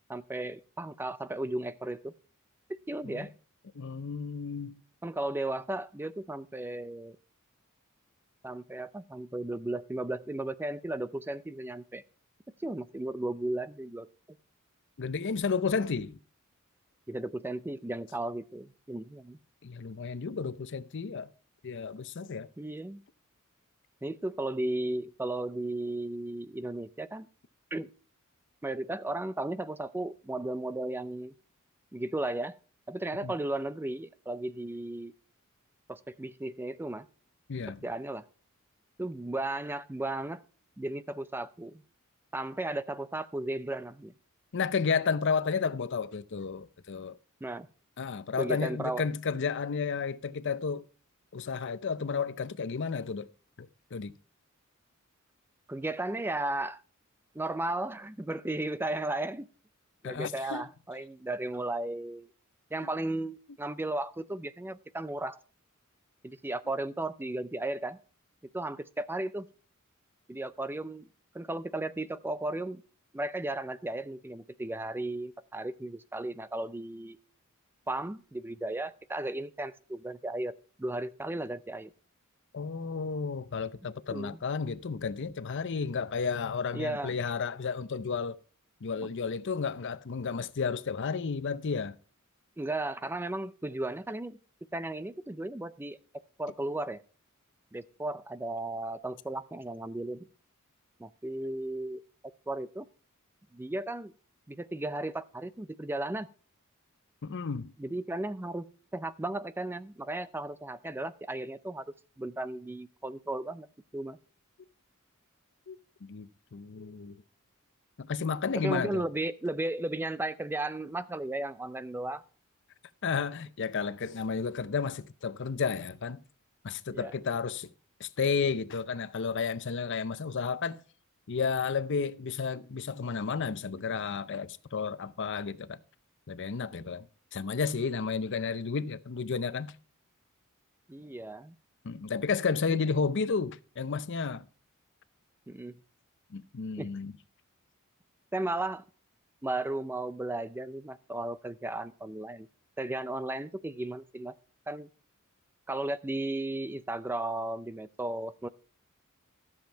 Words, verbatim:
Sampai pangkal, sampai ujung ekor itu. Kecil dia. Hmm. Kan kalau dewasa dia tuh sampai sampai apa? Sampai dua belas, lima belas, lima belas senti lah, dua puluh senti bisa nyampe. Kecil, masih umur dua bulan dia juga. Gedenya bisa dua puluh senti. Bisa dua puluh senti jangkau gitu. Lumayan. Iya lumayan juga dua puluh senti ya. Ya besar ya. Iya. Nah itu kalau di kalau di Indonesia kan mayoritas orang tahunya sapu-sapu model-model yang begitulah ya. Tapi ternyata kalau di luar negeri, apalagi di prospek bisnisnya itu mas, yeah. kerjaannya lah, itu banyak banget jenis sapu-sapu. Sampai ada sapu-sapu zebra namanya. Nah kegiatan perawatannya aku mau tahu tuh itu. itu. Nah, ah, perawatannya perawat. Kerjaannya itu kita tuh usaha itu atau merawat ikan tuh kayak gimana itu Dodi? Kegiatannya ya normal seperti usaha yang lain. Biasanya paling dari mulai yang paling ngambil waktu tuh biasanya kita nguras. Jadi si akuarium tuh harus diganti air kan. Itu hampir setiap hari tuh. Jadi akuarium kan kalau kita lihat di toko akuarium mereka jarang ganti air mungkin ya mungkin tiga hari, empat hari seminggu sekali. Nah kalau di farm di budidaya kita agak intens tuh ganti air. Dua hari sekali lah ganti air. Oh, kalau kita peternakan gitu gantinya tiap hari, nggak kayak orang yeah. yang pelihara bisa untuk jual jual jual itu nggak nggak nggak mesti harus tiap hari berarti ya. Enggak, karena memang tujuannya kan ini ikan yang ini tuh tujuannya buat diekspor keluar ya. Diekspor ada tengkulaknya yang ngambilin. Nah si ekspor itu dia kan bisa tiga hari empat hari tuh di perjalanan. Mm-hmm. Jadi ikannya harus sehat banget ikannya. Makanya salah satu sehatnya adalah si airnya tuh harus beneran dikontrol banget gitu mas. Gitu. Nah, kasih makannya tapi gimana tuh? Lebih lebih lebih nyantai kerjaan mas kali ya yang online doang. Ya kalau namanya juga kerja masih tetap kerja ya kan, masih tetap yeah. kita harus stay gitu kan ya. Kalau kayak misalnya kayak masa usaha kan ya lebih bisa bisa kemana-mana, bisa bergerak kayak explore apa gitu kan, lebih enak gitu kan. Sama aja sih namanya juga nyari duit ya kan tujuannya kan. Iya. Hmm, tapi kan sekarang bisa jadi hobi tuh yang masnya. Mm-mm. Hmm. Saya malah baru mau belajar nih mas soal kerjaan online. Kerjaan online tuh kayak gimana sih mas? Kan kalau lihat di Instagram, di medsos,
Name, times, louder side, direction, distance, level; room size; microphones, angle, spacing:
voice 1, 0.1-2.1 2.7-3.3 5.0-7.2 8.4-12.0 12.6-14.1 17.1-19.4 22.6-23.0 24.0-27.3 27.7-27.9 28.6-31.3 31.9-32.5 32.9-35.1 35.9-37.1 37.8-38.2 39.0-40.4 40.8-41.8 42.3-44.1 47.4-47.7 48.4-49.1 55.7-56.8 57.3-59.5 60.0-62.3 62.7-65.4 66.2-68.0 68.5-69.5 70.3-71.1 71.3-72.8 73.1-77.2 77.9-80.5 80.8-81.9 83.8-84.4 86.7-87.1 89.0-89.1 92.6-94.4 94.7-96.0 96.4-97.0 97.7-100.2 101.0-102.0 102.5-102.9 103.5-104.1 104.5-106.3 107.8-111.8 112.2-113.7 113.9-114.2 118.6-122.2 126.9-127.1 140.9-141.5 142.7-142.8 145.5-145.8 146.8-146.9 148.3-148.8 149.4-152.5 152.8-154.3 154.7-154.9 155.7-158.5, right 2 dB, 10° right, 0.4 m, -35 dB
voice 2, 3.7-4.8 15.0-16.2 19.6-21.3 21.6-22.5 33.2-33.3 37.5-37.8 44.5-47.2 48.0-50.9 51.3-53.3 53.6-54.1 60.0-60.6 82.5-88.4 88.8-92.0 107.2-107.7 115.7-117.2 118.0-119.0 123.0-126.2 126.6-127.7 128.0-130.8 131.3-135.8 136.3-137.1 137.3-139.7 141.8-144.5 146.3-147.1, left 5 dB, 60° left, 0.6 m, -32 dB
13.0 x 7.3 x 4.5 m
head